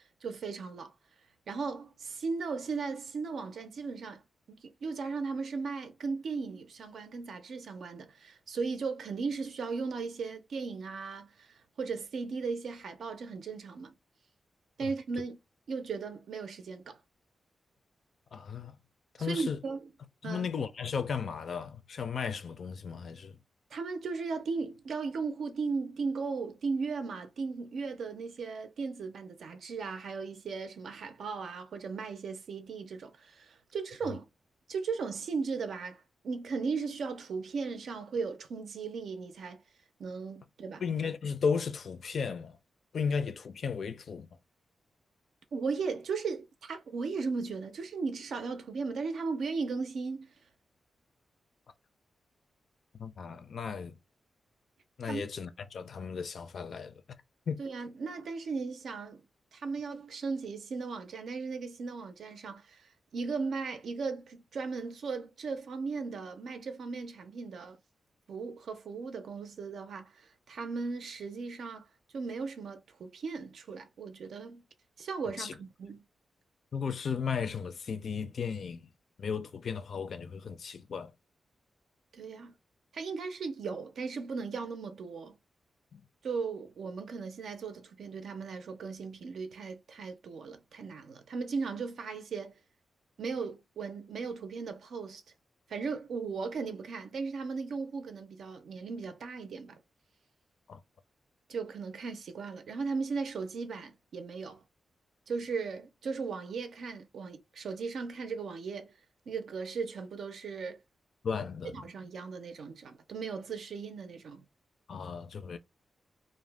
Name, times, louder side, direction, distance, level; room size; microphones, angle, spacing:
voice 1, 0.2-0.9 1.5-4.2 4.5-13.9 14.8-15.4 15.7-17.0 19.2-19.8 20.2-20.5 23.7-34.3 34.7-39.6 40.0-40.8 45.5-50.3 55.0-55.2 57.6-59.2 59.5-67.8 68.3-71.8 72.1-74.6 75.0-76.0 82.1-82.6 82.9-85.3 86.2-92.5 93.2-95.2 95.7-99.8 101.5-104.6 105.3-108.9 109.3-110.8 111.7-114.4, right 4 dB, 75° right, 0.5 m, -37 dB
voice 2, 18.3-18.8 19.2-19.6 20.2-23.4 40.8-42.6 42.9-44.3 52.9-54.0 55.0-56.9 57.5-57.6 75.4-75.5 76.7-78.9 79.2-81.1 85.9-86.0 100.7-100.8 111.2-111.9 114.9-115.6, left 6 dB, 55° left, 0.4 m, -35 dB
2.5 x 2.1 x 3.2 m
wide cardioid pair, 155°, 0 cm